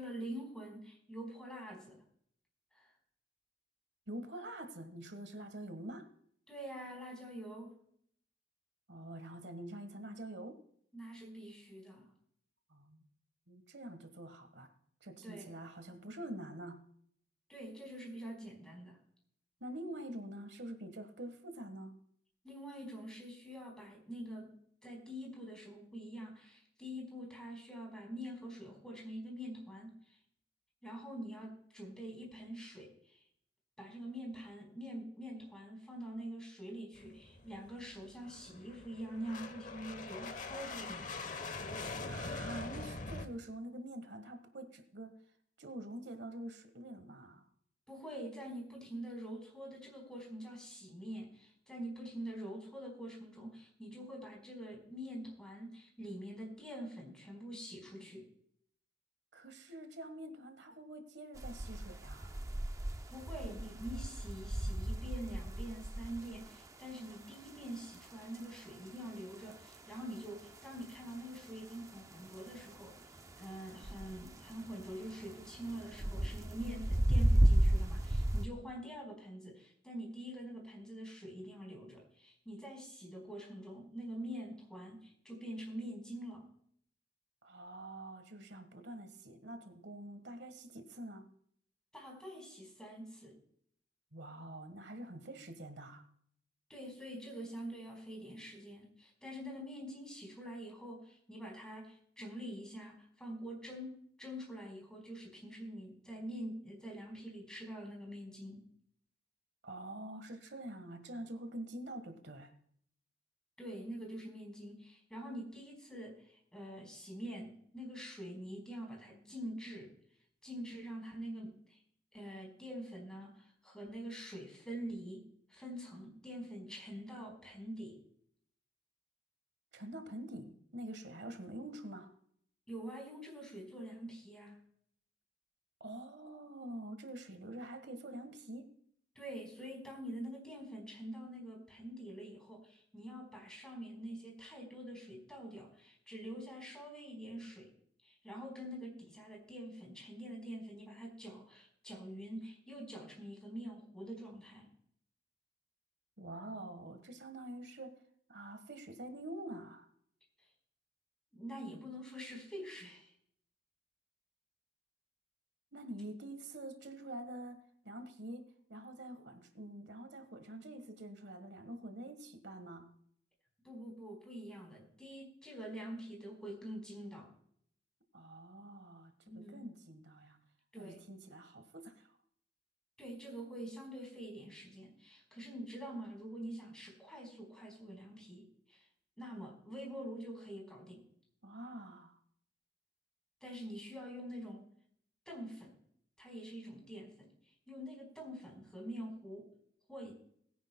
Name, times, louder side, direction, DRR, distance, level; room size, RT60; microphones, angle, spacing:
voice 1, 0.0-1.9 2.7-2.9 6.5-7.7 10.9-12.1 15.2-15.5 17.5-19.0 22.4-24.5 24.8-29.9 30.8-33.2 33.8-41.2 47.9-58.2 63.1-72.9 73.4-86.4 91.9-93.4 96.7-108.6 113.6-119.9 120.4-121.8 122.1-125.2 125.5-128.0 132.7-134.6 139.1-147.7 148.0-154.7 161.3-163.1 173.6-177.3 179.3-179.6 180.7-181.0 183.0-188.4 188.7-188.9 189.2-191.0 193.4-194.6 195.3-195.8 196.2-197.3 197.7-199.5 199.9-200.1, equal, 5° left, -1 dB, 4.4 m, -46 dB
voice 2, 4.1-6.1 8.9-10.6 12.7-13.0 13.5-14.7 15.0-16.9 19.6-21.9 42.0-45.2 45.6-47.4 59.3-62.3 87.4-91.2 94.1-96.0 109.6-112.5 129.7-132.1 135.8-138.7 156.2-158.0 158.3-159.9 165.7-172.9 178.1-180.4 180.8-182.1 191.4-192.2, right 1 dB, 75° right, 8 dB, 1.4 m, -46 dB
sound 1, 37.0-43.3, left 3 dB, 45° left, 1.0 m, -43 dB
sound 2, 61.3-78.5, right 1 dB, 15° right, 0.5 m, -34 dB
20.5 x 10.5 x 2.2 m, 0.64 s
head